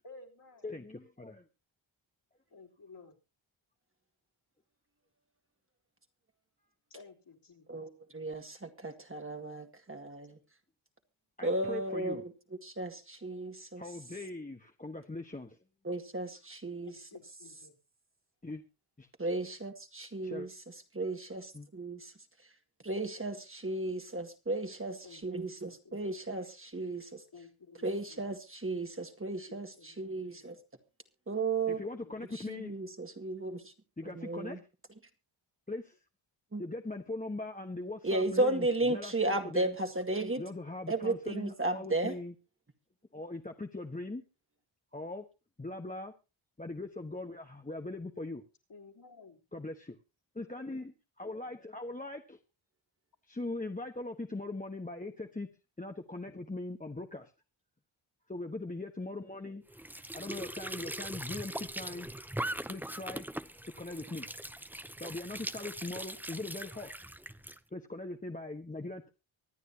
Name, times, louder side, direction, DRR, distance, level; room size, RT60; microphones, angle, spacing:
voice 1, 0.0-0.7 2.5-3.1 6.9-7.8 16.9-17.8 25.0-25.9 27.3-28.3 29.5-30.4 31.7-32.3 48.7-49.4, left 4 dB, 55° left, -1 dB, 3.5 m, -54 dB
voice 2, 0.6-1.5 11.4-12.2 13.8-15.6 18.4-18.6 19.0-19.1 20.2-20.5 21.5-21.7 31.7-32.7 34.0-34.6 35.7-36.0 36.6-39.8 40.4-42.3 43.1-44.2 44.9-45.2 45.6-46.1 46.6-48.4 49.5-50.0 50.3-52.4 53.3-55.5 55.8-57.3 58.3-59.6 60.1-62.1 62.7-64.3 65.0-66.9 67.7-69.1, left 2 dB, 15° left, 4 dB, 1.2 m, -40 dB
voice 3, 7.7-10.4 11.4-12.3 12.6-13.8 15.8-17.1 19.2-20.5 20.9-22.1 22.8-27.2 27.8-30.6 31.3-31.8 32.3-33.7 34.2-34.6 36.5-36.6 38.0-40.4 40.9-42.1, right 2 dB, 25° right, 5 dB, 2.0 m, -34 dB
Squeak / Sink (filling or washing) / Trickle dribble, 59.7-67.6, right 1 dB, 5° right, 0.6 m, -41 dB
24.5 x 9.2 x 2.8 m, 0.28 s
cardioid pair, 70°, 49 cm